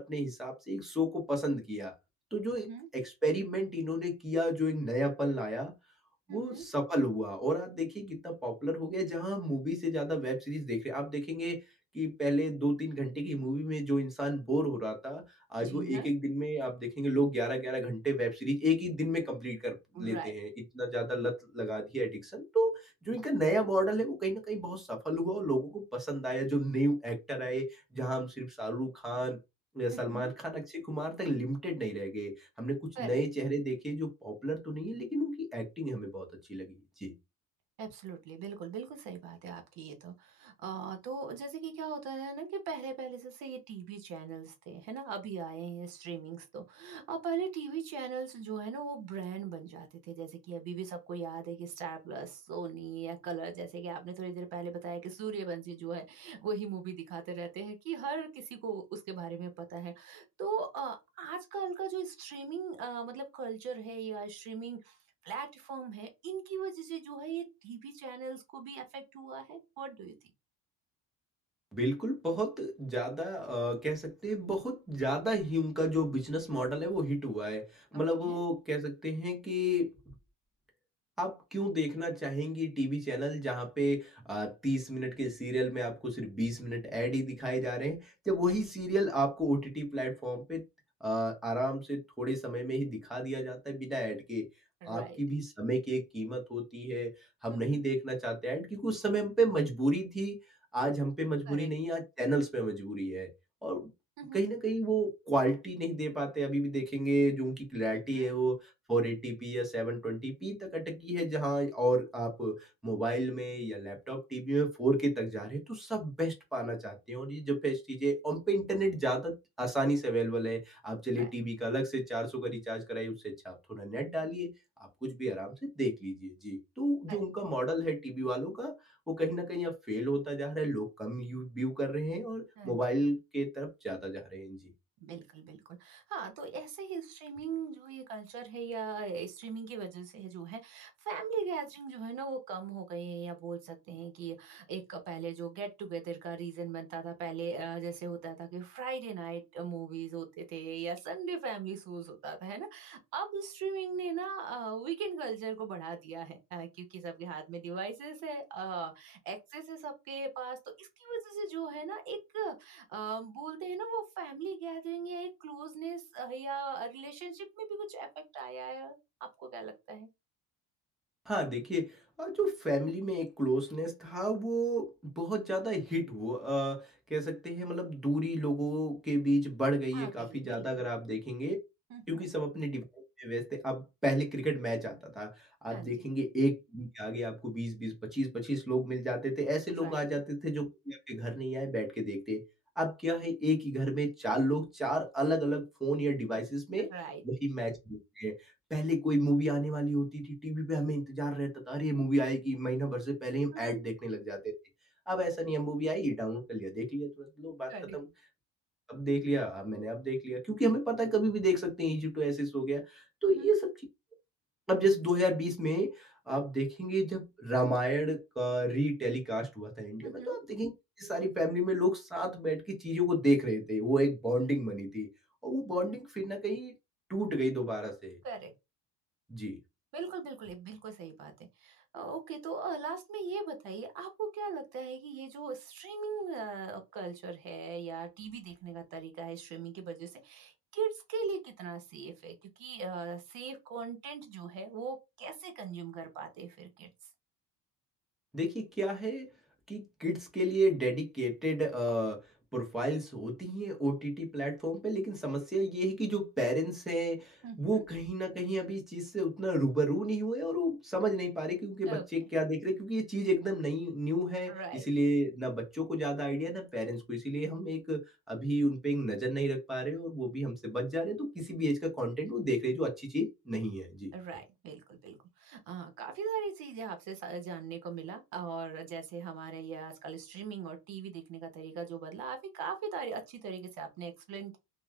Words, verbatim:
अपने हिसाब से एक शो को पसंद किया। तो जो हुँ, एक हुँ। एक्सपेरिमेंट इन्होंने किया, जो एक नयापन लाया, हुँ, वो हुँ। सफल हुआ और आप देखिए कितना पॉपुलर हो गया, जहाँ हम मूवी से ज़्यादा वेब सीरीज़ देख रहे हैं। आप देखेंगे कि पहले दो तीन घंटे की मूवी में जो इंसान बोर हो रहा था, आज वो जी हाँ। एक एक दिन में आप देखेंगे लोग ग्यारह ग्यारह घंटे वेब सीरीज़ एक ही दिन में कंप्लीट कर लेते राइट। हैं। इतना ज़्यादा लत लगा दी है एडिक्शन। तो जो इनका नया मॉडल है वो कहीं न कहीं बहुत सफल हुआ और लोगों को पसंद आया। जो न्यू एक्टर आए, जहाँ हम सिर्फ शाहरुख खान या हुँ, सलमान हुँ। खान, अक्षय कुमार तक लिमिटेड नहीं रह गए। हमने कुछ नए करेक्ट। चेहरे देखे जो पॉपुलर तो नहीं है, लेकिन उनकी एक्टिंग हमें बहुत अच्छी लगी। जी। एब्सोल्युटली, बिल्कुल, बिल्कुल सही बात है आपकी ये तो। अ, तो जैसे कि क्या होता है ना कि पहले-पहले जैसे ये टीवी चैनल्स थे, है ना? अभी आए हैं स्ट्रीमिंग्स तो। अ, पहले टीवी चैनल्स जो है ना वो ब्रांड बन जाते थे, जैसे कि अभी भी सबको याद है कि स्टार प्लस, सोनी या कलर, जैसे कि आपने थोड़ी देर पहले बताया कि सूर्यवंशी जो है, वही मूवी दिखाते रहते हैं कि हर किसी को उसके बारे में पता है। तो अ, आजकल का जो स्ट्रीमिंग अ, मतलब कल्चर है या स्ट्रीमिंग प्लेटफॉर्म है, इनकी वजह से जो है ये टीवी चैनल्स को भी अफेक्ट हुआ है? What do you think? बिल्कुल, बहुत ज़्यादा अ, कह सकते हैं बहुत ज़्यादा ही उनका जो बिज़नेस मॉडल है वो हिट हुआ है। मतलब ओके। वो कह सकते हैं कि आप क्यों देखना चाहेंगी टीवी चैनल जहाँ पे अ, तीस मिनट के सीरियल में आपको सिर्फ बीस मिनट ऐड ही दिखाए जा रहे हैं, जब वही सीरियल आपको ओटीटी प्लेटफ़ॉर्म पे अ, आराम से थोड़े समय में ही दिखा दिया जाता है बिना ऐड के। आपकी राइट। भी समय की एक कीमत होती है, हम हुँ, नहीं हुँ। देखना चाहते ऐड क्योंकि उस समय हम पे मजबूरी थी, आज हम पे मजबूरी करेक्ट। नहीं है, आज चैनल्स पे मजबूरी है। और हुँ, हुँ। कहीं न कहीं वो क्वालिटी नहीं दे पाते, अभी भी देखेंगे जो उनकी क्लैरिटी है वो फ़ोर एटी पी या सेवन ट्वेंटी पी तक अटकी है, जहाँ और आप मोबाइल में या लैपटॉप, टीवी में फ़ोर के तक जा रहे हैं, तो सब बेस्ट पाना चाहते हैं और ये जो बेस्ट चीज़ें उन पे इंटरनेट ज़्यादा आसानी से अवेलेबल है। आप चलिए राइट। टीवी का अलग से चार सौ का रिचार्ज कराइए, उससे अच्छा आप थोड़ा नेट डालिए, आप कुछ भी आराम से देख लीजिए। जी, तो जो करेक्ट। उनका मॉडल है टीवी वालों का, वो कहीं न कहीं अब फ़ेल होता जा रहा है, लोग कम यू व्यू कर रहे हैं और हाँ जी। मोबाइल के तरफ ज़्यादा जा रहे हैं। जी। बिल्कुल, बिल्कुल। हाँ, तो ऐसे ही स्ट्रीमिंग जो ये कल्चर है या स्ट्रीमिंग की वज़ह से जो है फैमिली गैदरिंग जो है ना वो कम हो गई है, या बोल सकते हैं कि एक पहले जो गेट टुगेदर का रीज़न बनता था पहले, अ, जैसे होता था कि फ्राइडे नाइट मूवीज़ होते थे या संडे फैमिली शोज़ होता था, है ना? अब स्ट्रीमिंग ने ना अ, वीकेंड कल्चर को बढ़ा दिया है, अ, क्योंकि सबके हाथ में डिवाइसेज़ है, अ, एक्सेस है सबके पास, तो इसकी वज़ह से जो है ना एक अ, बोलते हैं ना वो फैमिली गैदरिंग या एक क्लोजनेस या रिलेशनशिप में भी कुछ इफेक्ट आया है? आपको क्या लगता है? हाँ, देखिए अ, जो फैमिली में एक क्लोज़नेस था वो बहुत ज़्यादा हिट हुआ अ, कह सकते हैं मतलब दूरी लोगों के बीच बढ़ गई है आ काफ़ी गई, ज़्यादा बिल्कुल। अगर आप देखेंगे, हुँ, हुँ। क्योंकि सब अपने डिवाइस में व्यस्त हैं। अब पहले क्रिकेट मैच आता था, आप हाँ जी। देखेंगे एक टीवी के आगे आपको बीस बीस, पच्चीस पच्चीस लोग मिल जाते थे। ऐसे लोग आ राइट। जाते थे जो कभी आपके घर नहीं आए, बैठ के देखते। अब क्या है एक ही घर में चार लोग चार अलग-अलग फ़ोन या डिवाइसेज़ में राइट। वही मैच देखते हैं। पहले कोई मूवी आने वाली होती थी, टीवी पे हमें इंतज़ार रहता था, अरे! ये मूवी आएगी, महीना भर से पहले ही हम हुँ, ऐड देखने लग जाते थे। अब ऐसा नहीं है, मूवी आई, डाउनलोड कर लिया, देख लिया तुरंत, लो बात करेक्ट। खत्म। अब देख लिया, अब मैंने अब देख लिया, क्योंकि हमें पता है कभी भी देख सकते हैं, ईज़ी टू एक्सेस हो गया। तो हुँ, ये सब चीज़ अब जैसे दो हज़ार बीस में आप देखेंगे जब रामायण का री-टेलीकास्ट हुआ था इंडिया हुँ, में, तो हुँ। आप देखेंगे कि सारी फैमिली में लोग साथ बैठ के चीज़ों को देख रहे थे। वो एक बॉन्डिंग बनी थी और वो बॉन्डिंग फिर ना कहीं टूट गई दोबारा से। करेक्ट। जी। बिल्कुल, बिल्कुल, ये बिल्कुल सही बात है। अ, ओके, तो अ, लास्ट में ये बताइए आपको क्या लगता है कि ये जो स्ट्रीमिंग अ, कल्चर है या टीवी देखने का तरीका है स्ट्रीमिंग की वजह से किड्स के लिए कितना सेफ है? क्योंकि अ, सेफ कंटेंट जो है वो कैसे कंज्यूम कर पाते हैं फिर किड्स? देखिए क्या है कि किड्स के लिए डेडिकेटेड अ, प्रोफाइल्स होती हैं ओटीटी प्लेटफ़ॉर्म पे, लेकिन समस्या ये है कि जो पेरेंट्स हैं, हुँ, वो हुँ। कहीं न कहीं अभी इस चीज़ से उतना रूबरू नहीं हुए और वो समझ नहीं पा रहे कि उनके बच्चे ओके। क्या देख रहे हैं, क्योंकि ये चीज़ एकदम नई न्यू है, राइट। इसीलिए ना बच्चों को ज़्यादा आइडिया ना पेरेंट्स को, इसीलिए हम एक अभी उन पे एक नज़र नहीं रख पा रहे हैं और वो भी हमसे बच जा रहे हैं, तो किसी भी एज का कंटेंट वो देख रहे हैं जो अच्छी चीज़ नहीं है। जी। राइट, बिल्कुल, बिल्कुल। अ, काफ़ी सारी चीज़ें आपसे स जानने को मिला, और जैसे हमारे ये आजकल स्ट्रीमिंग और टीवी देखने का तरीका जो बदला, अभी काफ़ी तारी अच्छी तरीके से आपने एक्सप्लेन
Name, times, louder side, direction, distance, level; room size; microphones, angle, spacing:
voice 1, 0.0-1.9 2.3-2.7 2.9-5.7 6.3-11.6 11.9-15.2 15.5-20.5 20.7-29.4 29.7-37.1 71.7-79.9 81.2-90.6 91.0-94.5 94.9-97.1 97.4-100.4 100.7-103.3 103.6-103.9 104.3-124.5 125.0-128.7 129.1-134.6 171.3-181.6 182.1-192.4 192.8-196.9 197.2-204.5 205.1-208.0 208.9-213.7 214.7-220.7 221.0-225.1 225.4-226.7 227.1-228.2 229.3-229.6 248.3-249.3 249.7-252.2 252.5-268.0 268.3-274.1, right 1 dB, ahead, 0.9 m, -32 dB
voice 2, 6.3-6.7 15.6-16.1 20.0-20.3 29.9-30.3 33.0-33.2 37.8-65.0 65.2-70.1 77.9-78.4 94.8-95.2 97.5-97.8 101.5-101.7 104.2-104.5 108.1-108.3 121.1-121.3 127.1-127.2 132.6-132.8 135.0-168.1 168.3-169.0 169.4-170.1 179.9-180.8 181.9-182.2 185.7-186.0 189.8-190.0 196.3-196.4 196.8-197.2 203.5-203.8 207.7-208.0 213.3-213.5 220.0-220.4 228.2-228.5 229.9-231.3 231.6-246.9 257.4-257.8 261.9-262.1 264.5-264.8 274.1-284.6, right 6 dB, 75° right, 0.9 m, -40 dB
3.0 x 2.3 x 2.3 m
cardioid pair, 110°, 37 cm